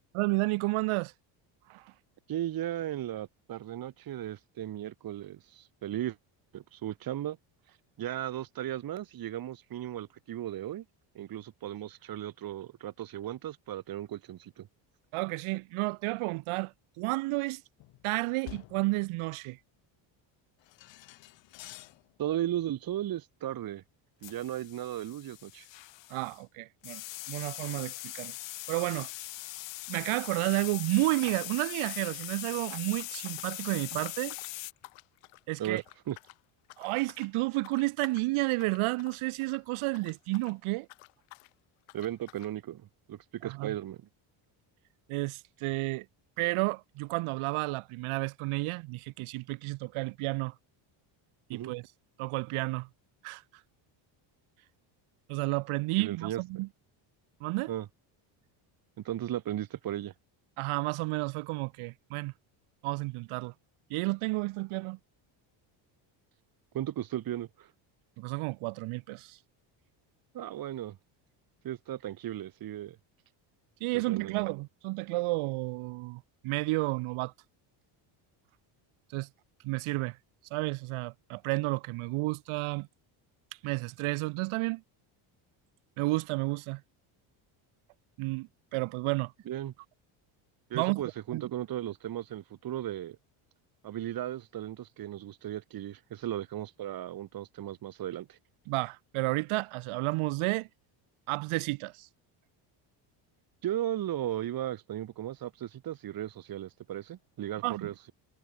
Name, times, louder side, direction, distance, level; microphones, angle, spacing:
voice 1, 0.1-1.1 1.7-1.8 15.1-17.6 18.0-19.6 26.1-27.0 27.3-28.3 28.7-29.1 29.9-34.3 35.5-35.8 36.8-40.9 43.4-43.7 45.1-46.0 46.4-50.5 51.5-51.8 52.2-52.9 53.2-53.4 55.3-56.7 57.4-57.7 60.6-62.3 62.8-63.5 63.9-65.0 68.2-69.4 73.8-77.3 79.1-79.3 79.6-80.2 80.5-82.9 83.6-84.8 86.0-86.8 88.2-89.3 90.7-91.0 91.3-91.4 98.7-100.7 101.3-102.1 107.6-107.9, right 23 dB, 80° right, 1.6 m, -31 dB
voice 2, 2.3-6.2 6.5-7.4 8.0-10.8 11.2-14.7 22.2-23.8 24.2-25.7 35.6-36.2 41.9-44.0 51.5-51.7 56.0-56.4 57.7-57.9 59.1-60.1 66.7-67.7 70.3-71.0 71.6-73.0 73.9-74.3 89.5-89.7 90.7-93.2 93.8-98.4 103.6-108.1, right 12 dB, 45° right, 1.9 m, -36 dB
sound 1, 17.8-18.0 18.5-18.9 20.7-22.0 22.4-22.6 24.2-26.4 26.8-34.7, left 17 dB, 60° left, 1.7 m, -42 dB
sound 2, 28.9-29.0 29.2-31.8 32.0-40.6 40.8-41.5 41.9-42.5, left 24 dB, 85° left, 3.2 m, -54 dB
cardioid pair, 135°, 49 cm